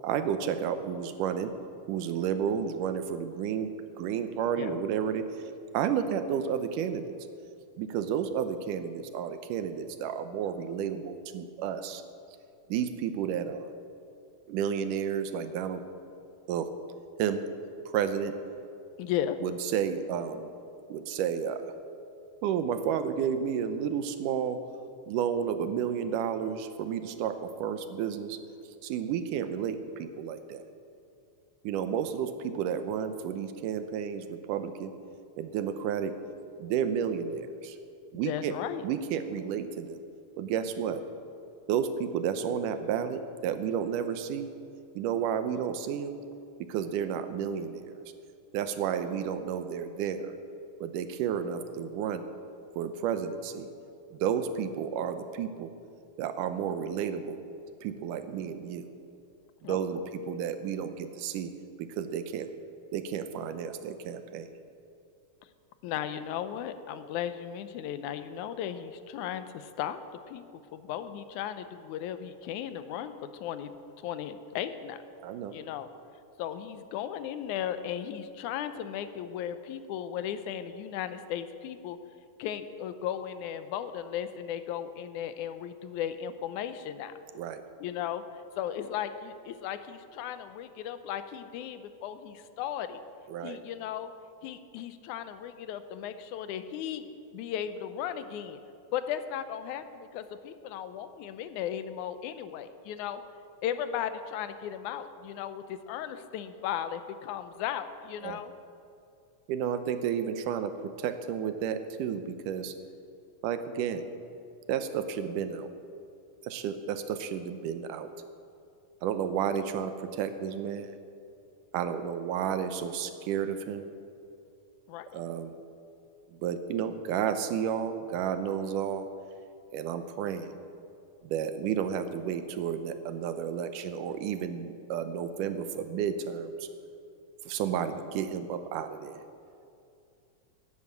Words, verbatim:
I go check out who's running, who's a liberal, who's running for the Green Green Party, yeah. or whatever it is. I look at those other candidates because those other candidates are the candidates that are more relatable to us. These people that are millionaires like Donald, well, him, president, yeah, would say, um, would say, uh, oh, my father gave me a little small loan of a million dollars for me to start my first business. See, we can't relate with people like that. You know, most of those people that run for these campaigns, Republican and Democratic, they're millionaires. We that's can't, right. We can't relate to them. But guess what? Those people that's on that ballot that we don't never see, you know why we don't see them? Because they're not millionaires. That's why we don't know they're there. But they care enough to run for the presidency. Those people are the people that are more relatable to people like me and you. Those are the people that we don't get to see because they can't they can't finance their campaign. Now, you know what? I'm glad you mentioned it. Now, you know that he's trying to stop the people from voting. He's trying to do whatever he can to run for twenty twenty-eight now. I know. You know. So he's going in there and he's trying to make it where people, where they saying the United States people can't uh, go in there and vote unless and they go in there and redo their information now. Right. You know? So it's like it's like he's trying to rig it up like he did before he started. Right. He, you know, he he's trying to rig it up to make sure that he be able to run again. But that's not going to happen because the people don't want him in there anymore anyway, you know? Everybody trying to get him out, you know, with this Ernestine file if it comes out, you know? You know, I think they're even trying to protect him with that too, because, like, again, that stuff should have been out. That should that stuff should have been out. I don't know why they're trying to protect this man. I don't know why they're so scared of him. Right. Um, but you know, God see all, God knows all, and I'm praying that we don't have to wait to another election or even uh, November for midterms for somebody to get him up out of there.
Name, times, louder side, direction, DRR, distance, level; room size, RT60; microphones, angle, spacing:
voice 1, 0.0-1.5 1.9-3.7 4.0-7.1 7.8-12.0 12.7-13.7 14.5-15.8 16.5-16.7 17.2-17.4 17.9-18.3 19.4-20.5 20.9-21.7 22.4-24.6 25.1-28.4 28.8-30.6 31.6-34.9 35.4-36.1 36.6-37.8 38.1-38.5 38.8-40.0 40.4-41.0 41.7-44.5 45.0-46.2 46.7-48.0 48.5-50.3 50.8-52.3 52.8-53.7 54.1-55.7 56.2-57.4 57.8-58.9 59.6-61.5 61.8-62.5 62.9-64.5 75.2-75.5 87.4-87.6 93.3-93.6 108.2-108.4 109.5-110.7 111.0-112.7 113.4-114.0 114.7-115.7 116.4-118.1 119.0-121.0 121.7-123.9 125.1-125.6 126.3-129.1 129.7-130.6 131.2-136.7 137.5-139.2, right 8 dB, 85° right, 10 dB, 2.3 m, -31 dB
voice 2, 19.0-19.4 38.3-38.8 59.6-59.8 65.8-70.0 70.3-70.4 70.7-73.1 73.4-73.7 74.0-75.0 75.5-75.9 76.4-82.0 82.4-87.1 87.8-88.2 88.6-93.0 93.4-94.1 94.4-97.1 97.3-98.6 98.9-103.2 103.6-108.5 124.9-125.2, left 10 dB, 80° left, 11 dB, 2.0 m, -36 dB
11.0 x 10.5 x 8.8 m, 2.5 s
omnidirectional pair, 3.7 m